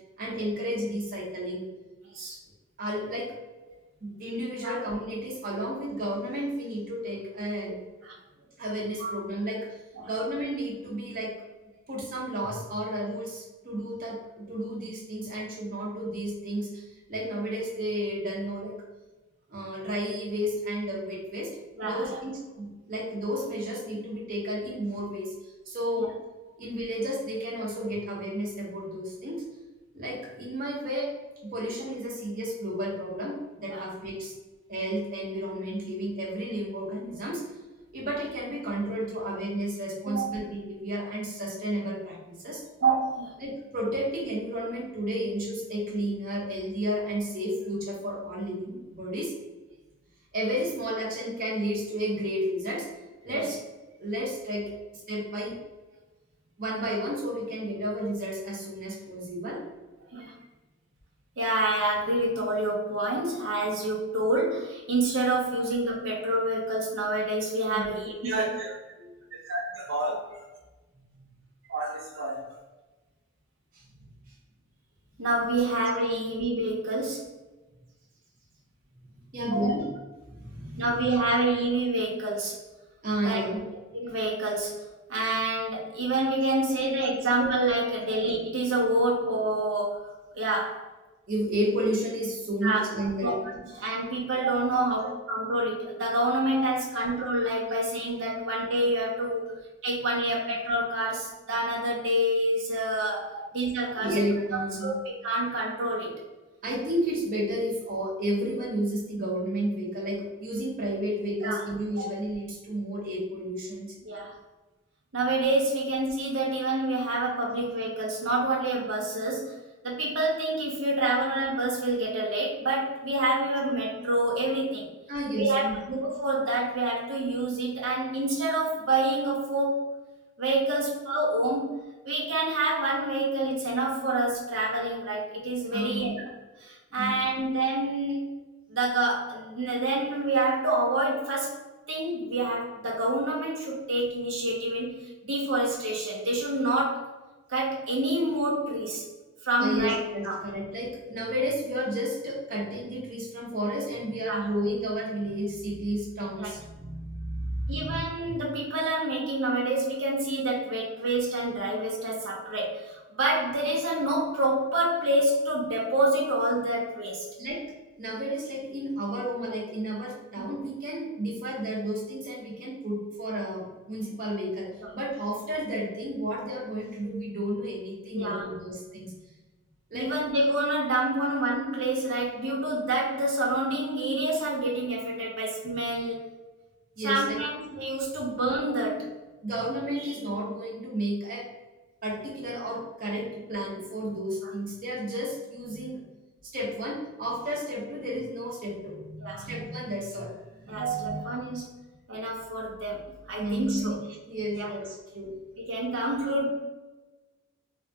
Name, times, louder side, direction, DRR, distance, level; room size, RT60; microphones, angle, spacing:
voice 1, 0.2-1.7 2.8-3.3 4.0-7.8 8.6-9.7 10.1-11.3 11.9-18.7 19.5-21.5 21.8-25.3 25.7-26.1 26.6-29.4 29.9-31.1 31.4-34.3 34.7-37.4 37.9-42.6 43.4-49.3 50.3-52.9 53.2-53.6 54.0-54.6 55.1-55.6 56.6-59.6 67.7-67.9 73.7-74.0 76.1-76.2 79.3-79.8 80.4-81.2 83.0-83.6 86.5-86.8 88.0-88.1 91.3-93.3 94.6-94.8 103.3-103.4 104.0-104.9 106.6-113.9 125.1-125.7 135.7-136.2 137.0-137.1 149.6-158.0 167.4-167.6 168.0-174.7 174.9-179.1 179.9-180.1 186.1-186.2 187.0-187.4 189.4-191.5 192.0-196.0 196.4-200.4 200.6-201.5 203.4-203.9 204.3-205.3, equal, 45° right, -4 dB, 0.8 m, -32 dB
voice 2, 21.8-22.2 26.0-26.1 33.7-33.8 40.1-40.3 42.8-43.3 53.3-53.5 60.1-60.3 61.4-70.4 71.7-72.4 75.2-77.3 79.5-79.7 80.8-82.6 83.2-83.4 83.9-84.7 85.1-90.0 90.3-90.8 92.6-92.8 93.2-93.3 93.8-99.5 99.8-104.2 104.5-105.0 105.2-106.2 111.4-111.6 112.0-112.1 114.0-114.3 115.1-119.5 119.8-124.9 125.3-129.8 130.4-131.8 132.0-136.1 136.6-138.3 138.7-141.6 141.9-144.9 145.2-147.1 147.5-149.0 149.4-150.0 150.2-150.4 154.3-154.5 156.4-156.5 157.7-167.2 170.4-170.5 174.8-174.9 178.1-178.5 179.9-186.2 187.0-189.0 199.2-199.5 200.7-201.7 202.1-203.0 203.3-204.0 204.5-204.7 205.6-206.5, right 2 dB, 80° right, -3 dB, 0.7 m, -27 dB
3.4 x 2.2 x 2.7 m, 1.1 s
head